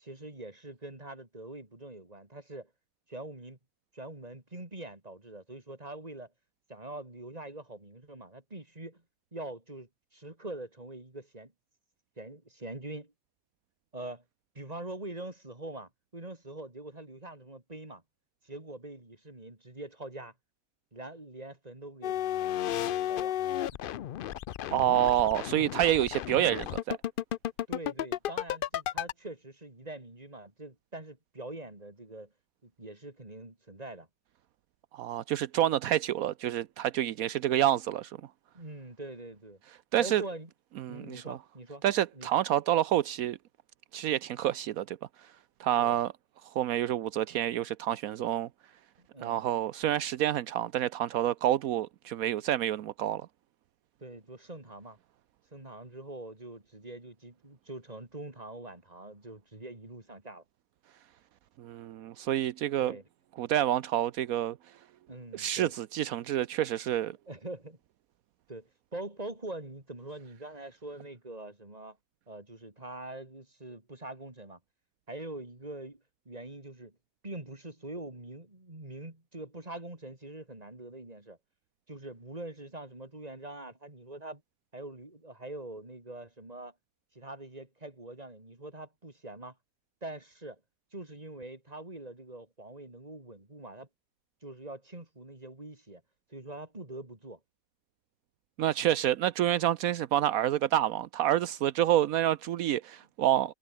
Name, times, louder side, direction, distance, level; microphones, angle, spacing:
voice 1, 0.0-2.7 3.1-3.6 3.9-6.3 6.7-9.0 9.3-11.5 12.2-13.1 13.9-14.2 14.5-18.0 18.4-20.3 20.9-22.2 22.9-23.4 27.7-32.3 32.6-34.1 38.5-39.6 40.0-40.5 40.9-41.8 42.1-42.3 49.0-49.5 54.0-55.0 55.5-60.4 62.8-63.0 65.1-65.7 67.3-67.8 68.5-72.0 72.3-74.6 75.1-76.9 77.2-81.4 81.9-84.4 84.7-86.7 87.1-89.6 90.0-90.6 90.9-93.9 94.4-96.0 96.3-97.4, right 2 dB, 25° right, 3.9 m, -44 dB
sound 1, 22.0-29.1, left 11 dB, 80° left, 0.4 m, -33 dB
voice 2, 24.7-27.0 34.9-38.1 39.9-40.2 40.8-41.4 41.8-43.4 43.9-45.0 45.6-46.1 46.6-48.5 49.2-53.2 61.6-62.9 63.4-64.6 65.3-67.1 98.6-103.5, right 12 dB, 80° right, 1.1 m, -28 dB
omnidirectional pair, 1.5 m